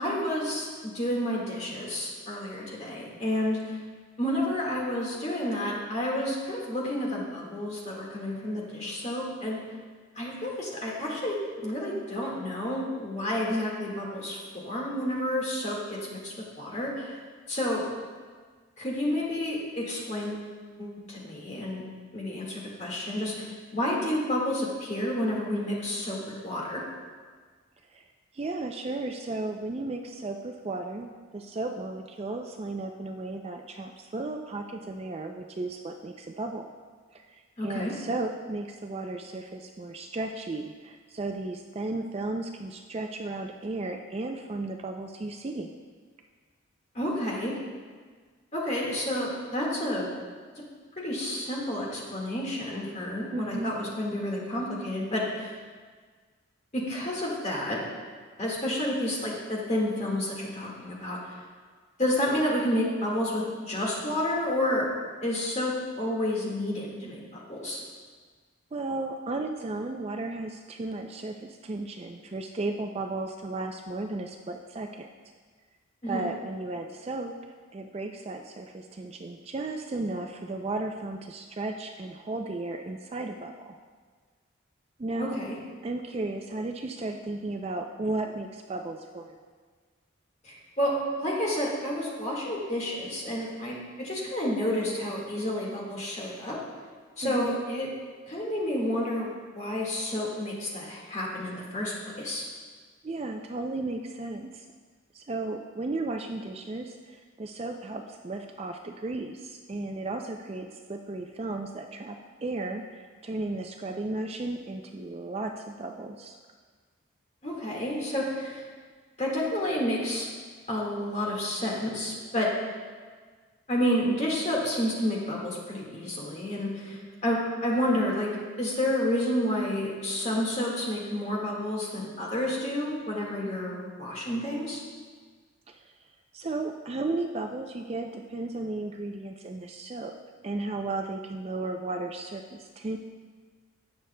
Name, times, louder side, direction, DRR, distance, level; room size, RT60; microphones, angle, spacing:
voice 1, 0.0-3.8 4.2-9.6 10.1-17.2 17.5-17.8 18.8-20.5 20.8-21.8 22.1-26.8 37.6-37.9 46.9-47.6 48.5-50.1 51.0-55.6 56.7-57.8 58.4-61.3 62.0-64.9 65.2-67.8 76.0-76.2 85.2-85.6 90.4-96.6 97.2-97.9 98.3-102.4 117.4-118.6 119.2-120.3 120.7-122.5 123.7-128.3 128.6-134.8, left 1 dB, 35° left, -3 dB, 1.7 m, -30 dB
voice 2, 28.3-36.7 37.1-45.7 53.3-53.8 68.7-75.1 76.1-77.3 77.7-83.7 85.0-85.4 85.8-89.4 97.2-97.6 103.0-104.7 105.1-116.4 135.7-135.9 136.3-140.1 140.4-143.0, right 2 dB, 30° right, 4 dB, 0.3 m, -34 dB
17.0 x 6.3 x 2.2 m, 1.5 s
head